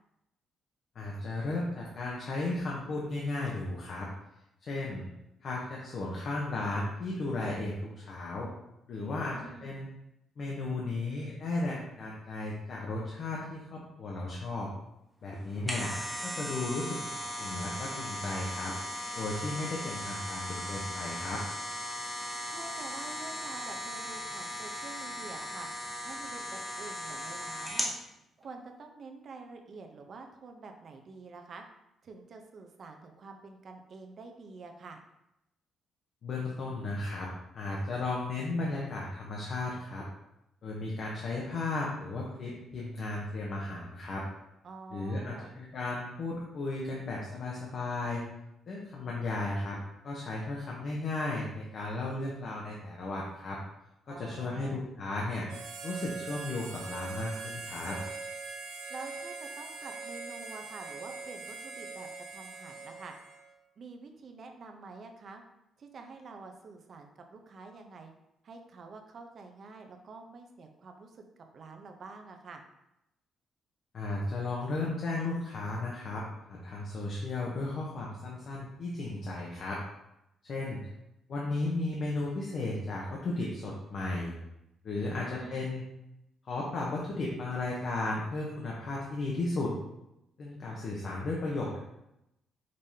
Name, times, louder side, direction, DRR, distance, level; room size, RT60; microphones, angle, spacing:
voice 1, 0.9-4.1 4.6-5.0 5.4-8.5 8.9-9.9 10.4-14.7 15.2-16.0 16.2-17.0 17.4-18.7 19.1-21.4 36.2-37.3 37.5-40.1 40.6-44.2 44.9-48.2 48.7-49.8 50.0-53.6 54.1-55.4 55.8-58.0 73.9-79.8 80.4-80.8 81.3-84.3 84.8-85.8 86.5-89.7 90.4-91.8, left 2 dB, 55° left, -4 dB, 0.9 m, -35 dB
voice 2, 8.9-9.8 22.5-25.7 26.0-28.0 28.4-31.6 32.0-35.0 44.6-45.5 54.1-54.8 58.9-63.1 63.8-65.4 65.8-68.1 68.4-71.2 71.5-72.6 85.0-85.7, right 4 dB, 55° right, 4 dB, 0.7 m, -48 dB
sound 1, 15.4-28.0 28.4-28.5, equal, ahead, 1.1 m, -38 dB
Harmonica, 55.5-63.5, right 4 dB, 85° right, 0.8 m, -42 dB
5.2 x 3.5 x 2.8 m, 0.86 s
cardioid pair, 90°, 0 cm